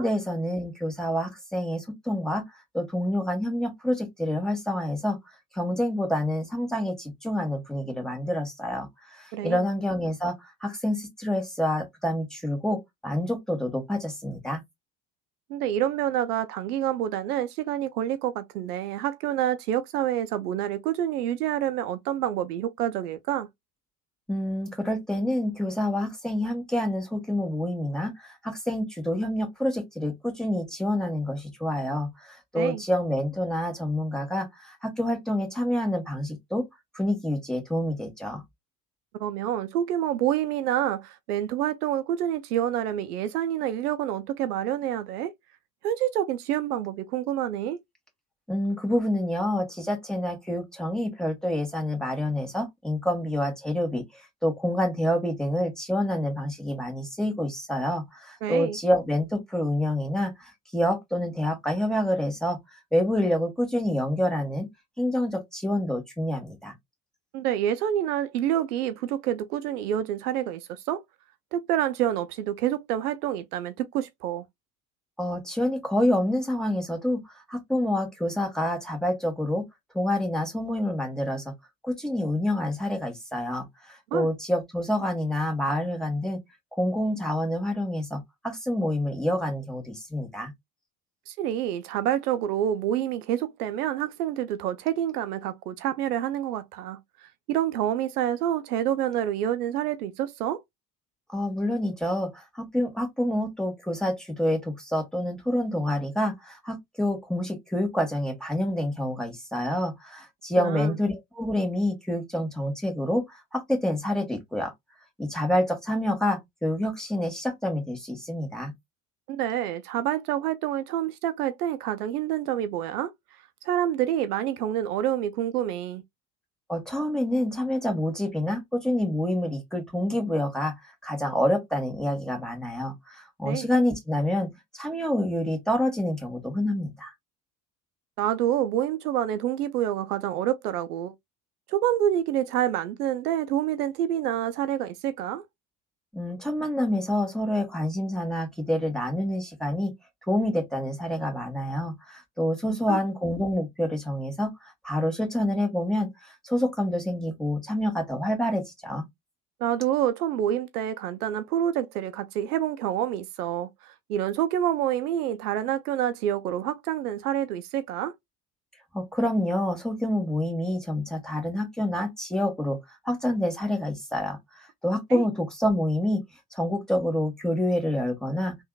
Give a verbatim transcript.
대에서는 교사와 학생의 소통과 또 동료 간 협력 프로젝트를 활성화해서 경쟁보다는 성장에 집중하는 분위기를 만들었어요. 이런 그래. 환경에서 학생 스트레스와 부담이 줄고 만족도도 높아졌습니다. 근데 이런 변화가 단기간보다는 시간이 걸릴 것 같은데 학교나 지역사회에서 문화를 꾸준히 유지하려면 어떤 방법이 효과적일까? 음, 그럴 때는 교사와 학생이 함께하는 소규모 모임이나 학생 주도 협력 프로젝트를 꾸준히 지원하는 것이 좋아요. 또 네. 지역 멘토나 전문가가 학교 활동에 참여하는 방식도 분위기 유지에 도움이 되죠. 그러면 소규모 모임이나 멘토 활동을 꾸준히 지원하려면 예산이나 인력은 어떻게 마련해야 돼? 현실적인 지원 방법이 궁금하네. 음, 그 부분은요, 지자체나 교육청이 별도 예산을 마련해서 인건비와 재료비, 또 공간 대여비 등을 지원하는 방식이 많이 쓰이고 있어요. 또 네. 지역 멘토풀 운영이나 기업 또는 대학과 협약을 해서 외부 인력을 꾸준히 연결하는 행정적 지원도 중요합니다. 근데 예산이나 인력이 부족해도 꾸준히 이어진 사례가 있었어? 특별한 지원 없이도 계속된 활동이 있다면 듣고 싶어. 어, 지원이 거의 없는 상황에서도 학부모와 교사가 자발적으로 동아리나 소모임을 만들어서 꾸준히 운영한 사례가 있어요. 아, 또 지역 도서관이나 마을회관 등 공공 자원을 활용해서 학습 모임을 이어가는 경우도 있습니다. 확실히 자발적으로 모임이 계속되면 학생들도 더 책임감을 갖고 참여를 하는 것 같아. 이런 경험이 쌓여서 제도 변화로 이어진 사례도 있었어? 어, 물론이죠. 학부, 학부모 또 교사 주도의 독서 또는 토론 동아리가 학교 공식 교육 과정에 반영된 경우가 있어요. 지역 아, 멘토링 프로그램이 교육청 정책으로 확대된 사례도 있고요. 이 자발적 참여가 교육 혁신의 시작점이 될 수 있습니다. 근데 자발적 활동을 처음 시작할 때 가장 힘든 점이 뭐야? 사람들이 많이 겪는 어려움이 궁금해. 어, 처음에는 참여자 모집이나 꾸준히 모임을 이끌 동기부여가 가장 어렵다는 이야기가 많아요. 어, 네. 시간이 지나면 참여율이 떨어지는 경우도 흔합니다. 나도 모임 초반에 동기부여가 가장 어렵더라고. 초반 분위기를 잘 만드는데 도움이 된 팁이나 사례가 있을까? 음, 첫 만남에서 서로의 관심사나 기대를 나누는 시간이 도움이 됐다는 사례가 많아요. 또 아, 소소한 공동 목표를 정해서 바로 실천을 해보면 소속감도 생기고 참여가 더 활발해지죠. 나도 첫 모임 때 간단한 프로젝트를 같이 해본 경험이 있어. 이런 소규모 모임이 다른 학교나 지역으로 확장된 사례도 있을까? 어, 그럼요. 소규모 모임이 점차 다른 학교나 지역으로 확장된 사례가 있어요. 또 네. 학부모 독서 모임이 전국적으로 교류회를 열거나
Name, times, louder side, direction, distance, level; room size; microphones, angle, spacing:
voice 1, 0.0-2.4 2.7-5.2 5.5-14.6 24.3-36.7 36.9-38.4 48.5-54.0 54.4-62.6 62.9-64.7 65.0-66.7 75.2-79.6 79.9-81.5 81.8-86.4 86.7-90.5 101.3-114.7 115.2-118.7 126.7-130.8 131.0-134.5 134.7-137.1 146.1-149.9 150.3-159.0 168.9-176.2 176.5-178.5, left 1 dB, ahead, 1.5 m, -27 dB
voice 2, 9.3-9.6 15.5-23.5 32.6-32.8 39.2-45.3 45.8-47.8 58.4-58.8 67.3-71.0 71.5-74.5 84.1-84.3 91.3-100.6 110.6-111.0 119.3-123.1 123.6-126.0 133.4-133.7 138.2-141.1 141.7-145.4 152.7-153.0 159.6-168.1 175.1-175.3, right 11 dB, 80° right, 0.5 m, -27 dB
3.4 x 2.5 x 2.2 m
hypercardioid pair, 65°, 45 cm